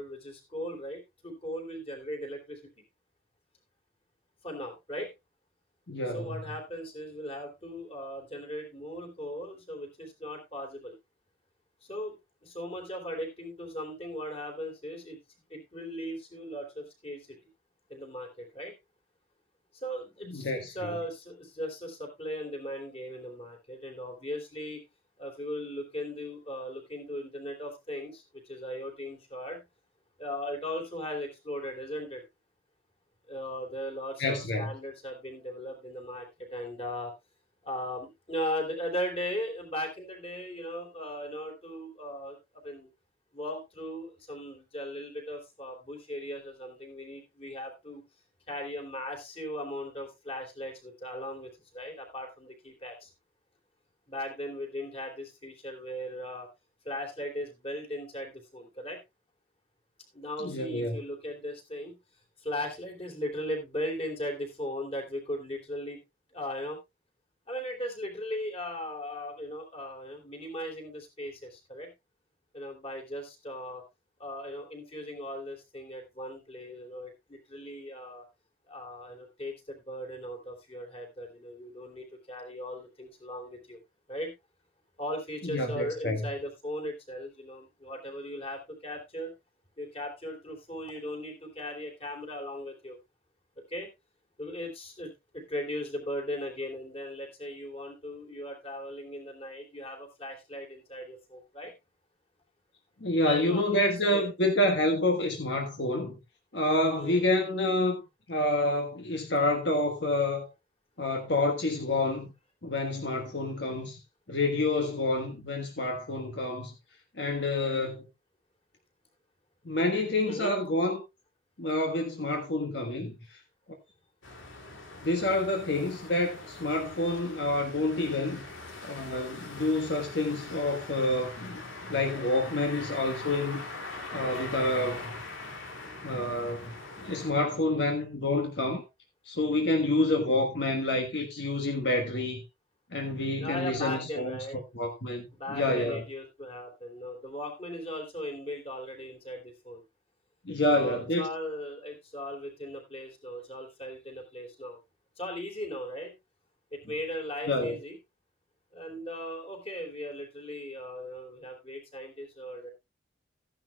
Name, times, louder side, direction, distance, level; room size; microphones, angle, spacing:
voice 1, 0.0-2.6 4.4-5.1 6.1-11.0 11.9-12.2 12.4-15.2 15.5-17.4 17.9-18.7 19.8-24.8 25.2-29.6 30.2-32.2 33.3-37.1 37.6-42.4 42.6-42.9 43.3-48.0 48.5-53.1 54.1-56.5 56.8-59.0 60.1-62.0 62.4-66.0 66.3-66.8 67.5-71.9 72.5-73.8 74.2-78.2 78.7-83.8 84.1-84.3 85.0-89.3 89.8-93.0 93.7-93.9 94.4-101.7 103.2-104.3 107.0-107.2 120.3-120.5 143.4-144.6 145.3-149.8 150.7-154.8 155.2-156.1 156.7-158.0 158.7-162.7, equal, 30° left, 3.2 m, -38 dB
voice 2, 5.9-6.3 20.3-21.0 34.2-34.7 60.4-61.0 85.4-86.3 103.0-106.2 106.5-108.0 108.3-110.5 111.0-112.3 112.6-114.0 114.3-116.7 117.2-118.0 119.6-121.0 121.6-123.4 125.0-128.5 128.8-133.6 134.1-135.1 136.0-138.8 139.2-142.4 142.9-146.0 150.4-151.3 157.5-157.8, left 2 dB, 65° left, 1.4 m, -28 dB
sound 1, 124.2-137.3, left 3 dB, 90° left, 2.8 m, -42 dB
14.5 x 10.5 x 2.3 m
head